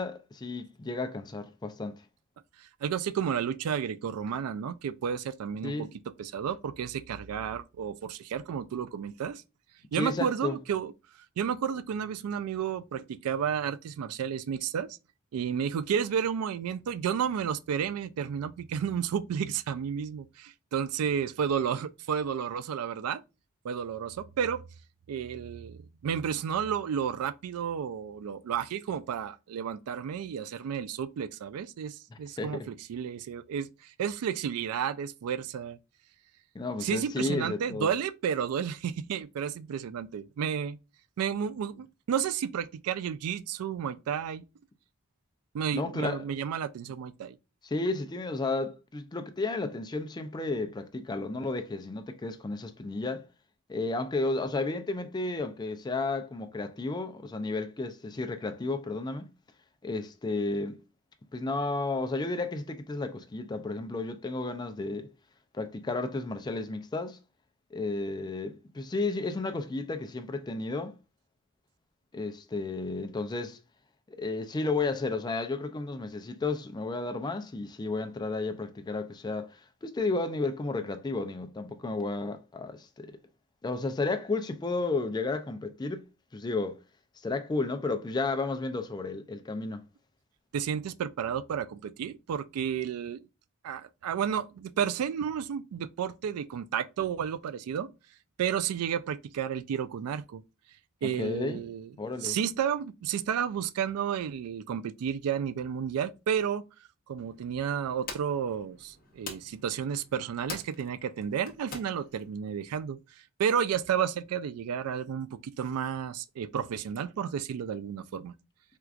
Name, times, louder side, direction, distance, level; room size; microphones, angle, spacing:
voice 1, 0.0-2.0 5.6-6.0 9.9-10.6 32.1-32.7 36.5-37.9 45.7-46.2 47.6-53.2 53.7-59.3 59.8-60.8 61.3-65.1 65.5-67.2 67.7-71.0 72.1-73.6 74.1-83.2 83.6-86.8 87.2-89.8 101.0-101.6 102.0-102.4, left 3 dB, 20° left, 0.3 m, -32 dB
voice 2, 2.6-5.7 6.2-9.4 9.9-10.9 11.4-14.9 15.3-23.2 23.6-24.6 25.1-35.8 36.8-40.8 41.2-44.4 45.5-47.4 90.5-93.2 93.6-97.9 98.4-100.4 101.0-101.9 102.2-106.6 107.1-113.0 113.4-118.3, right 8 dB, 85° right, 0.3 m, -32 dB
sound 1, 107.2-112.4, left 4 dB, 40° left, 0.7 m, -46 dB
4.4 x 2.4 x 2.4 m
head